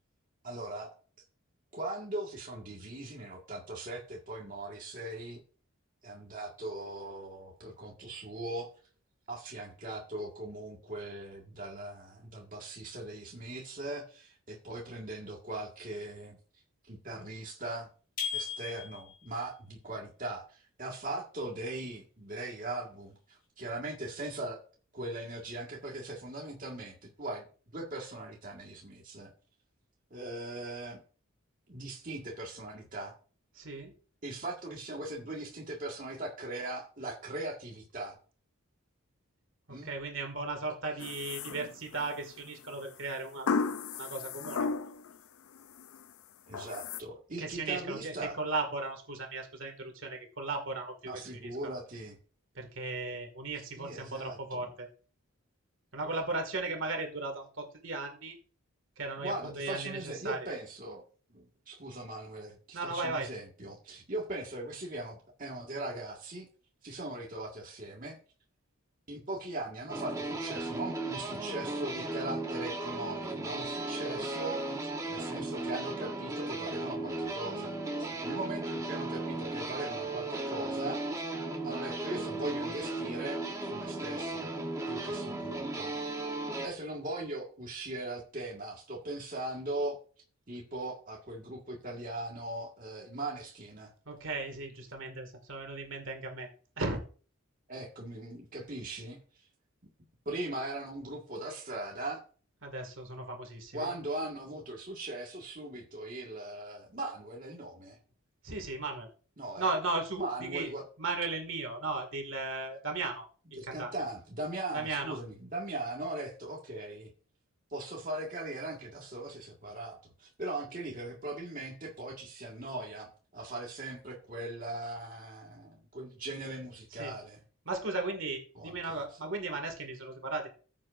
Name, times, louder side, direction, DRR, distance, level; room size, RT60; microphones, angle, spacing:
voice 1, 0.4-0.9 1.7-5.4 6.0-8.7 9.3-16.4 16.9-17.9 18.3-24.6 24.9-27.4 27.7-29.3 30.1-31.0 31.7-33.1 34.2-38.1 39.7-39.9 40.9-41.0 46.5-48.4 51.0-52.2 53.5-54.7 59.1-61.0 61.3-66.5 66.8-68.2 69.1-81.3 81.6-84.5 84.9-86.0 86.6-90.0 90.5-93.9 97.7-99.2 100.2-102.2 103.7-108.0 109.4-109.7 110.1-110.8 113.5-117.1 117.7-127.4 128.5-128.8 129.1-129.2, right 2 dB, 40° right, -2 dB, 1.7 m, -40 dB
sound 1, 18.2-19.3, left 7 dB, 40° left, 4.8 m, -36 dB
voice 2, 33.6-33.9 39.7-43.5 43.9-44.7 47.4-51.7 52.6-54.9 55.9-58.4 59.0-60.4 62.7-63.3 94.1-96.5 96.8-97.0 102.6-103.9 108.4-109.1 109.6-110.7 111.0-113.2 113.5-113.9 114.7-115.2 127.0-127.1 127.7-130.5, right 3 dB, 60° right, 4 dB, 2.1 m, -36 dB
sound 2, 41.0-42.1 43.5-45.2 45.6-46.0 46.5-47.0, left 5 dB, 75° left, 0.5 m, -34 dB
sound 3, 69.9-86.7, right 2 dB, 15° right, 1.1 m, -36 dB
15.0 x 7.5 x 2.6 m, 0.40 s
head